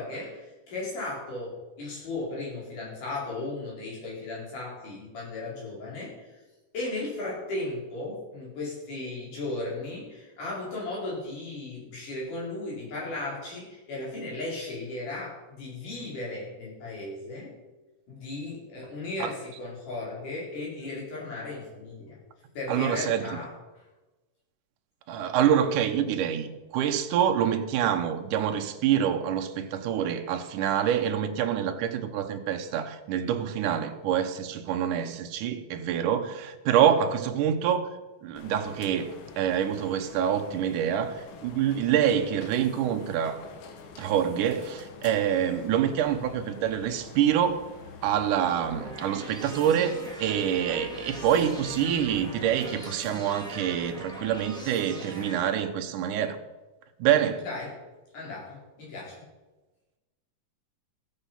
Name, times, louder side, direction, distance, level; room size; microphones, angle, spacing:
voice 1, 0.0-6.3 6.7-17.5 18.1-22.2 22.5-23.5 57.4-57.7 58.1-59.2, left 2 dB, 65° left, 6.0 m, -36 dB
voice 2, 22.7-23.4 25.1-37.9 38.2-43.4 44.0-47.6 48.0-56.4 57.0-57.4, right 9 dB, 75° right, 2.4 m, -26 dB
sound 1, 38.4-54.5, left 6 dB, 85° left, 2.9 m, -47 dB
sound 2, 48.6-55.4, equal, ahead, 2.3 m, -41 dB
14.5 x 8.8 x 5.6 m
omnidirectional pair, 3.8 m